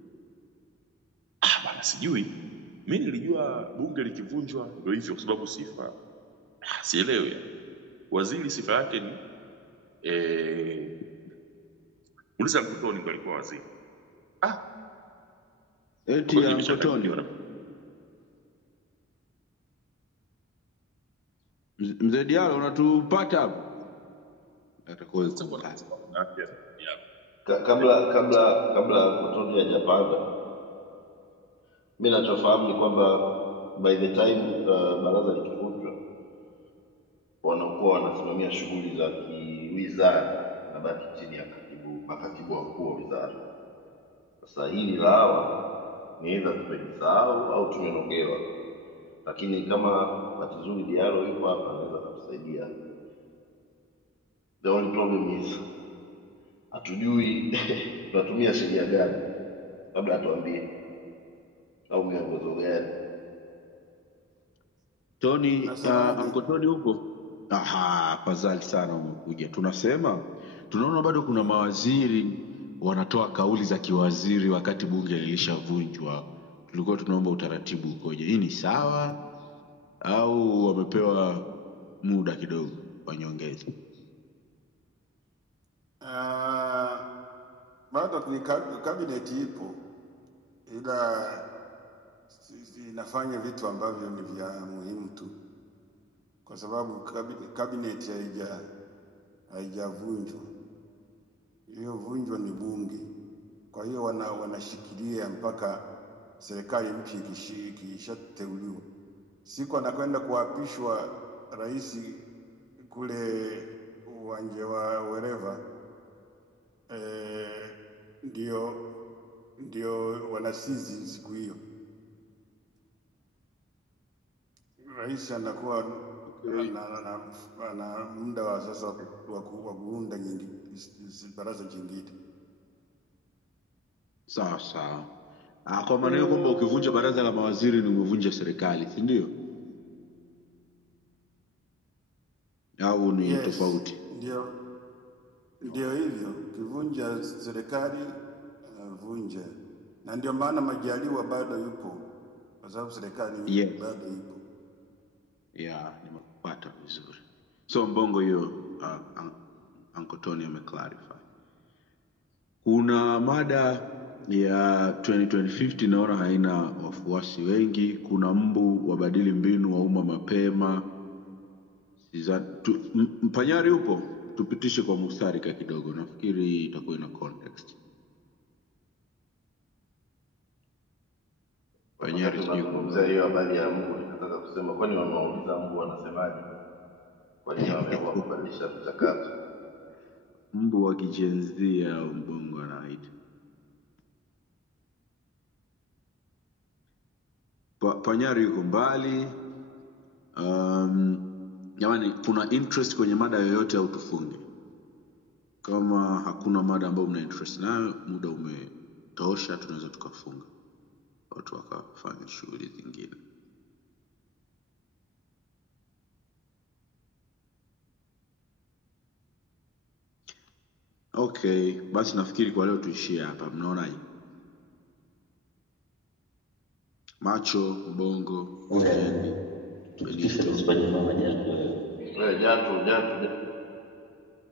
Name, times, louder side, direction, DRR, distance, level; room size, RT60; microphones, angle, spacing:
voice 1, 1.4-2.4 2.9-5.9 6.6-7.4 8.1-9.2 10.0-10.9 12.4-13.6 14.4-14.6 16.3-17.3 25.4-25.6 26.1-26.5 26.8-27.0, right 5 dB, 65° right, 10 dB, 0.5 m, -29 dB
voice 2, 16.1-17.1 21.8-23.6 24.9-25.8 65.2-67.0 67.5-70.2 70.7-72.3 72.8-76.2 76.7-79.2 80.0-81.4 82.0-82.7 83.1-83.6 126.4-126.7 134.3-135.1 135.7-139.3 142.8-143.8 145.7-145.8 153.5-153.7 155.6-157.2 157.7-158.5 158.8-159.3 159.9-160.9 162.7-163.8 164.3-170.8 172.1-174.1 174.4-177.5 182.0-183.1 187.6-188.2 189.0-189.1 190.5-193.0 197.8-199.4 200.4-201.2 201.8-204.4 205.6-208.7 209.2-210.4 211.5-213.1 221.1-224.0 227.2-228.5 228.9-229.4 230.0-230.6, left 5 dB, 65° left, 12 dB, 0.3 m, -26 dB
voice 3, 27.5-30.2 32.0-33.3 33.8-35.9 37.4-41.5 41.7-43.3 44.6-45.5 46.2-48.4 49.3-52.7 54.6-55.6 56.7-59.2 59.9-60.7 61.9-62.9 182.0-186.4 187.5-188.7 189.0-189.1 232.1-233.3, left 2 dB, 80° left, 2 dB, 0.9 m, -26 dB
voice 4, 65.6-66.3 71.3-71.5 86.0-87.1 87.9-89.8 90.7-91.4 92.4-95.3 96.5-98.7 99.5-100.5 101.7-103.1 103.7-105.8 106.4-108.8 109.5-111.1 111.5-112.2 112.8-113.7 114.1-115.6 116.9-117.7 118.2-118.8 119.6-121.6 124.8-126.0 126.5-132.0 143.2-143.8 144.1-144.5 145.6-148.2 148.6-149.6 150.0-152.0 152.6-154.4, right 2 dB, 20° right, 3 dB, 0.6 m, -34 dB
Bass guitar, 136.0-140.1, right 2 dB, ahead, 1.3 m, -35 dB
voice 5, 230.0-231.7 232.1-232.2, equal, 50° left, -2 dB, 1.5 m, -25 dB
17.5 x 11.5 x 2.9 m, 2.6 s
head